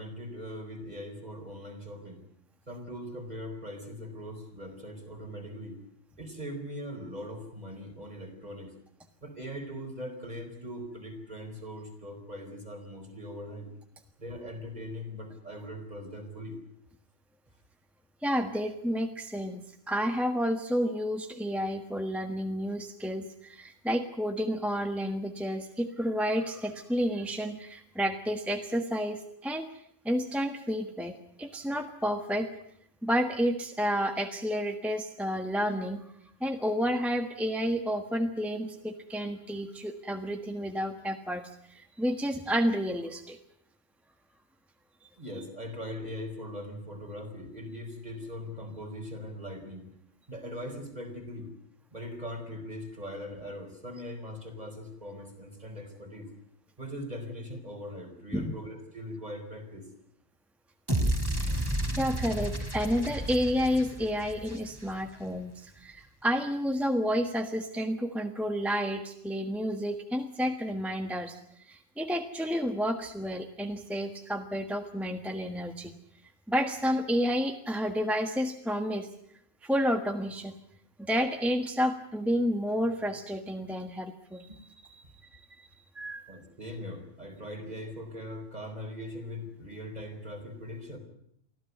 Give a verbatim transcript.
Connected uh, with A I for online shopping. Some tools compare prices across websites automatically. It saved me a lot of money on electronics. But A I tools that claims to predict trends or stock prices are mostly overhyped. They are entertaining, but I wouldn't trust them fully. Yeah, that makes sense. I have also used A I for learning new skills like coding or languages. It provides explanation, practice exercise, and instant feedback. It's not perfect, but it uh, accelerates uh, learning. And overhyped A I often claims it can teach you everything without efforts, which is unrealistic. Yes, I tried A I for learning photography. It gives tips on composition and lighting. The advice is practically, but it can't replace trial and error. Some A I masterclasses promise instant expertise, which is definition overhyped. Real progress still requires practice. Yeah, correct. Another area is A I in smart homes. I use a voice assistant to control lights, play music, and set reminders. It actually works well and saves a bit of mental energy. But some A I uh, devices promise full automation. That ends up being more frustrating than helpful. Uh, Same here. I tried A I for car car navigation with real-time traffic prediction.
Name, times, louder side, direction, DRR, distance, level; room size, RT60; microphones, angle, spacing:
voice 1, 0.0-2.2 2.7-5.8 6.2-8.7 9.2-13.7 14.2-16.6 45.2-50.0 50.3-51.5 51.9-56.3 56.8-59.9 84.5-84.6 86.3-91.0, equal, 40° right, 4 dB, 4.6 m, -40 dB
voice 2, 18.2-29.7 30.0-32.5 33.0-36.0 36.4-43.4 45.0-45.1 58.3-58.5 61.4-61.5 62.0-76.0 76.5-79.1 79.6-80.5 81.0-84.5 84.8-84.9 85.2-85.7 85.9-86.2, equal, ahead, 6 dB, 1.4 m, -30 dB
sound 1, 60.9-65.1, right 1 dB, 20° right, 2.7 m, -31 dB
24.5 x 15.5 x 9.4 m, 0.73 s
omnidirectional pair, 1.1 m